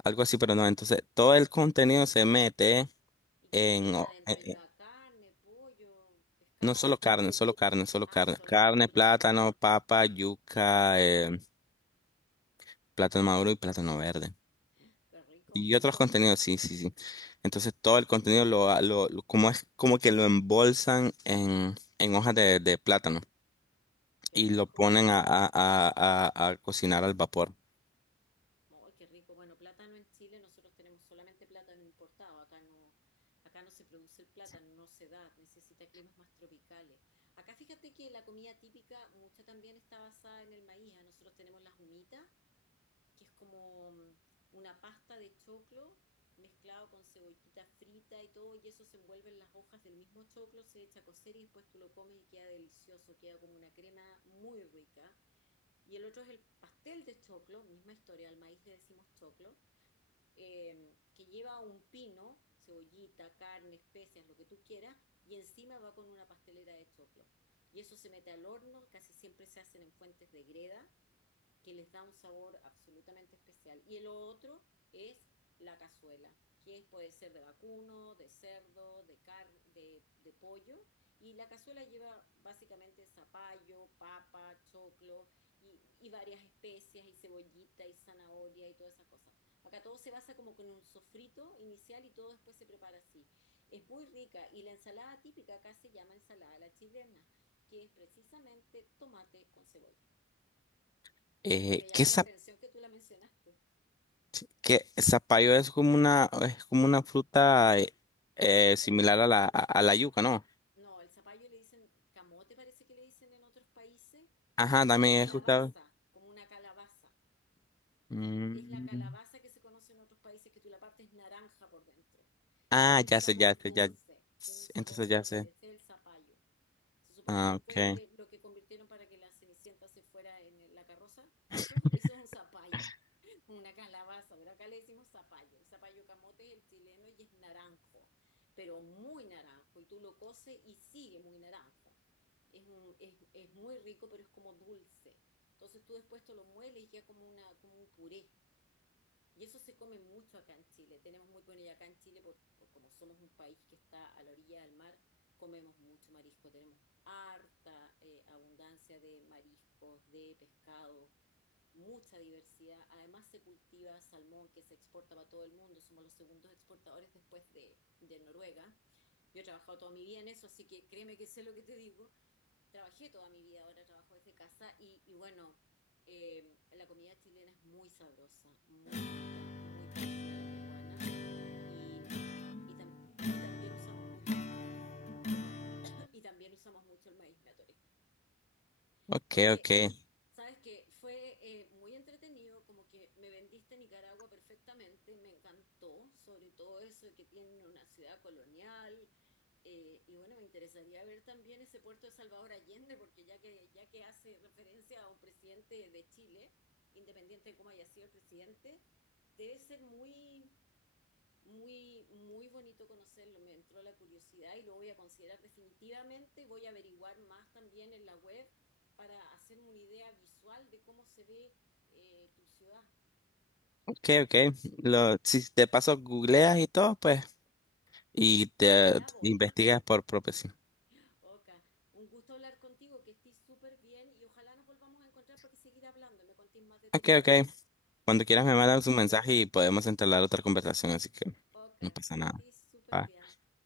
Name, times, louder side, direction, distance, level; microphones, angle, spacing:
voice 1, 0.0-2.9 3.5-4.4 6.6-11.4 13.0-14.3 15.6-23.2 24.4-27.5 101.4-102.2 104.3-107.9 108.4-110.4 114.6-115.7 118.1-118.6 122.7-123.9 124.6-125.4 127.3-127.9 131.5-131.7 132.7-132.9 189.1-189.9 224.0-224.6 224.8-227.3 228.2-230.4 237.0-237.5 238.1-241.3 242.1-242.3 242.9-243.1, left 3 dB, 20° left, 0.3 m, -26 dB
voice 2, 3.4-7.2 8.1-9.2 14.7-15.7 24.3-24.9 28.7-32.9 33.4-42.3 43.2-44.2 44.5-46.0 46.4-55.2 55.9-59.9 60.4-67.3 67.7-70.9 71.6-74.6 74.9-75.2 75.6-80.9 81.2-89.2 89.6-97.3 97.7-100.0 101.7-103.6 108.4-109.1 110.8-114.3 114.7-117.1 118.5-122.3 122.6-124.2 124.5-126.4 127.0-132.9 133.2-141.9 142.5-145.2 145.6-148.3 149.4-155.0 155.4-156.8 157.1-161.1 161.7-169.1 169.3-172.1 172.7-175.6 176.1-181.1 181.7-182.4 182.7-183.0 183.3-184.5 185.3-187.8 189.0-189.6 190.4-199.3 199.6-206.5 206.9-208.8 209.4-210.5 211.4-218.5 219.0-221.5 221.9-222.9 228.6-229.4 230.9-237.3 238.5-238.8 241.5-243.3, left 3 dB, 75° left, 2.9 m, -55 dB
sound 1, 178.9-186.1, left 3 dB, 35° left, 0.7 m, -42 dB
head